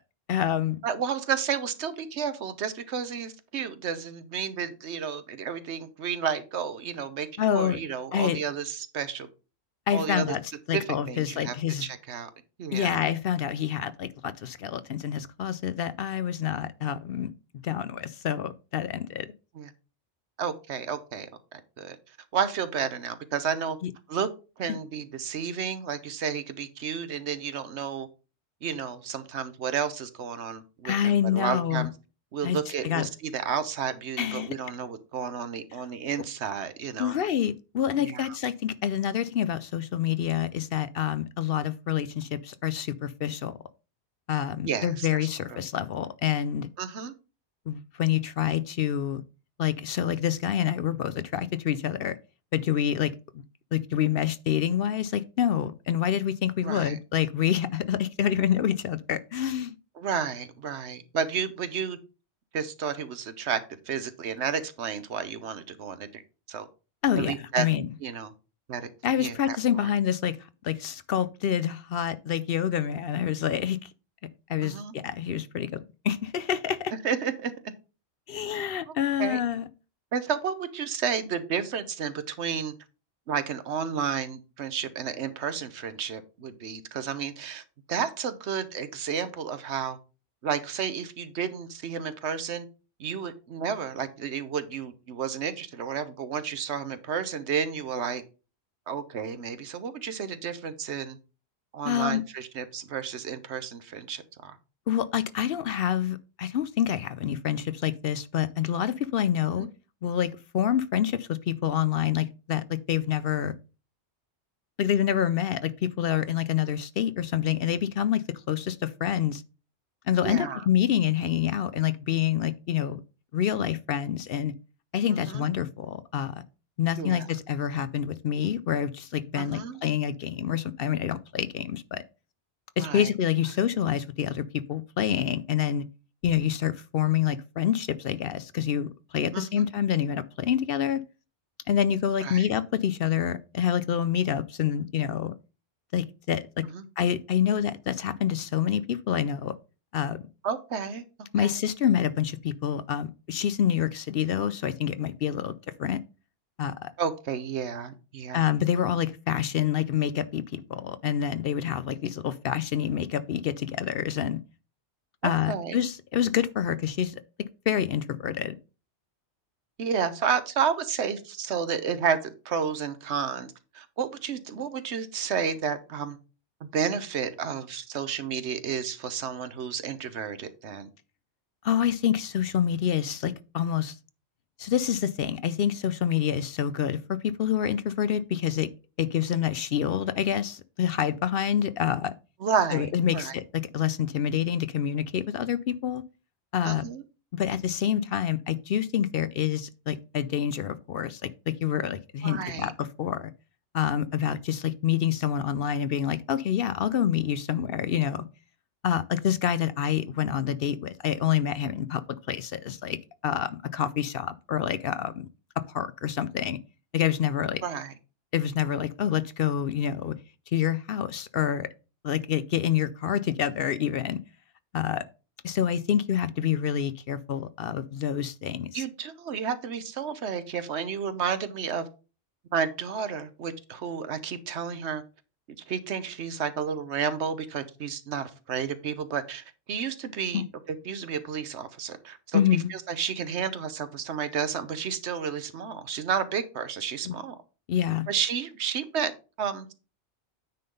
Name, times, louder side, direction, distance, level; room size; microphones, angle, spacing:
voice 1, 0.3-0.8 7.4-7.8 8.1-8.4 9.9-10.4 10.7-11.9 12.7-17.3 17.6-19.3 23.8-23.9 30.8-31.9 32.4-32.6 32.8-33.1 34.2-34.5 37.0-43.5 44.3-46.7 47.7-49.2 49.6-52.1 52.5-53.4 53.7-59.8 67.0-67.9 69.0-70.4 70.6-73.9 74.5-76.9 78.3-79.7 101.8-102.2 104.9-109.7 110.0-113.5 114.8-119.4 120.1-123.0 123.3-124.5 124.9-126.3 126.8-132.0 132.8-134.4 134.7-135.8 136.2-141.0 141.7-145.3 145.9-146.4 147.0-149.5 149.9-150.2 151.3-155.5 155.8-156.0 156.6-156.9 158.3-164.4 165.2-167.1 167.7-168.5 181.6-184.0 184.6-188.7 189.0-192.1 192.7-196.0 196.5-196.8 197.3-201.2 201.5-203.3 203.7-208.2 208.8-212.0 212.3-213.0 213.2-215.3 215.7-216.6 216.9-217.6 218.3-220.1 220.5-221.7 222.0-224.2 224.7-225.0 225.4-228.8 240.3-240.4 242.3-242.7 247.0-247.2 247.7-248.1, left 10 dB, 65° left, 0.7 m, -27 dB
voice 2, 0.8-9.3 9.9-10.3 10.7-11.5 11.8-12.3 12.6-12.9 19.6-19.7 20.4-22.0 22.3-23.8 24.1-24.3 24.6-28.1 28.6-31.9 32.3-37.2 38.0-38.4 44.6-45.6 46.8-47.1 56.6-57.0 60.0-62.0 62.5-63.6 63.9-66.2 66.5-66.7 67.2-67.7 68.0-68.3 68.7-68.9 69.2-69.9 74.6-74.9 77.0-77.5 79.2-79.4 80.1-82.7 83.3-87.6 87.9-90.0 90.4-92.7 93.0-98.2 98.9-101.2 101.7-104.6 109.6-109.7 120.2-120.6 125.1-125.5 127.0-127.3 129.4-129.8 132.8-133.1 139.3-139.7 142.2-142.5 146.7-146.8 150.4-151.0 151.4-151.6 157.0-158.4 165.2-165.8 169.8-172.2 172.4-176.2 176.6-180.9 192.4-192.9 193.1-193.3 196.6-197.0 202.2-202.7 217.6-217.9 228.7-231.9 232.5-235.0 235.7-240.4 240.9-242.4 242.7-247.4 248.1-249.7, right 7 dB, 75° right, 1.1 m, -31 dB
9.3 x 3.8 x 5.2 m
omnidirectional pair, 1.2 m